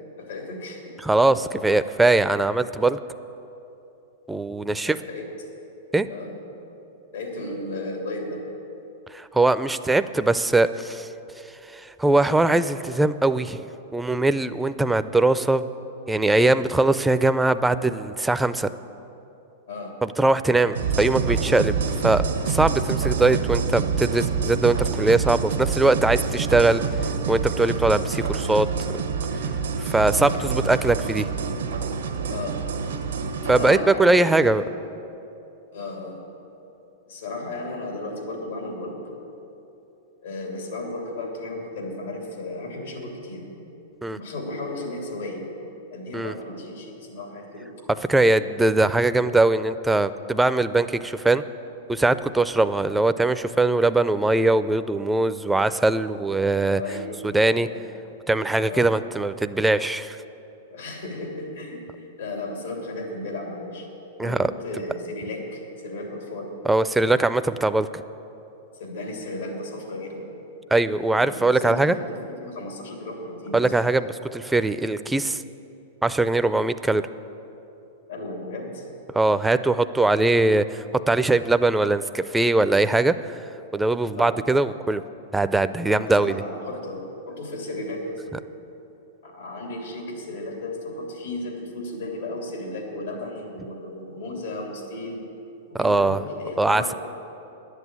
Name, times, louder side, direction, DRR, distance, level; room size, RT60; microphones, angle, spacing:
voice 1, 0.2-1.0 4.7-5.3 6.1-6.3 7.1-8.4 19.7-20.0 30.2-30.5 32.3-32.6 33.4-34.5 35.7-36.2 37.1-39.0 40.2-43.5 44.1-45.5 45.9-47.8 56.7-57.8 58.7-58.9 60.7-63.9 64.2-66.5 68.8-70.3 71.1-73.7 78.1-78.9 84.0-84.4 85.9-88.4 89.2-95.3 95.7-97.0, left 2 dB, 90° left, 1 dB, 2.8 m, -34 dB
voice 2, 1.0-3.0 4.3-5.0 5.9-6.1 9.1-11.1 11.7-15.7 16.1-18.7 20.0-28.7 28.9-29.0 29.8-31.3 33.5-34.6 44.0-44.2 46.1-46.3 48.1-51.4 51.9-56.8 57.2-57.7 58.3-60.2 64.2-64.5 66.6-67.9 70.7-72.0 73.5-75.4 76.0-77.0 79.1-83.4 83.7-85.0 85.3-86.4 95.7-96.2 96.6-96.9, right 2 dB, 5° right, 12 dB, 0.4 m, -21 dB
sound 1, 20.7-33.8, right 5 dB, 90° right, 1.1 m, -27 dB
10.5 x 8.2 x 8.5 m, 2.9 s
hypercardioid pair, 120°, 0 cm